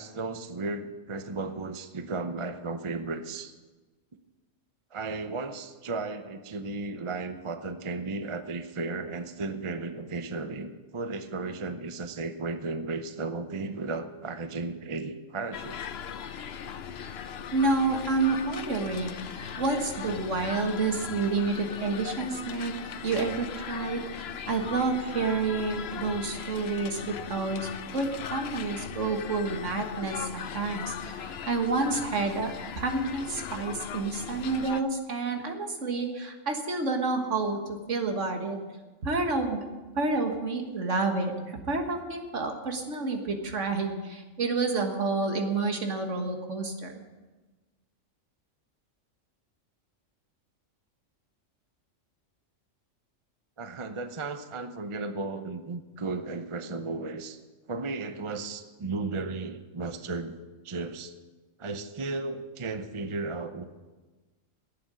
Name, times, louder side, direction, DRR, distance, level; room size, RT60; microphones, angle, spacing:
voice 1, 0.0-3.5 4.9-15.8 53.6-57.4 57.7-60.4 60.6-61.1 61.6-63.6, right 3 dB, 30° right, 9 dB, 0.7 m, -34 dB
sound 1, 15.5-34.8, left 8 dB, 60° left, 0.9 m, -39 dB
voice 2, 17.5-22.7 23.0-38.6 39.0-39.7 40.0-47.0, right 3 dB, 65° right, 4 dB, 1.9 m, -29 dB
11.5 x 8.7 x 9.7 m, 1.2 s
omnidirectional pair, 1.3 m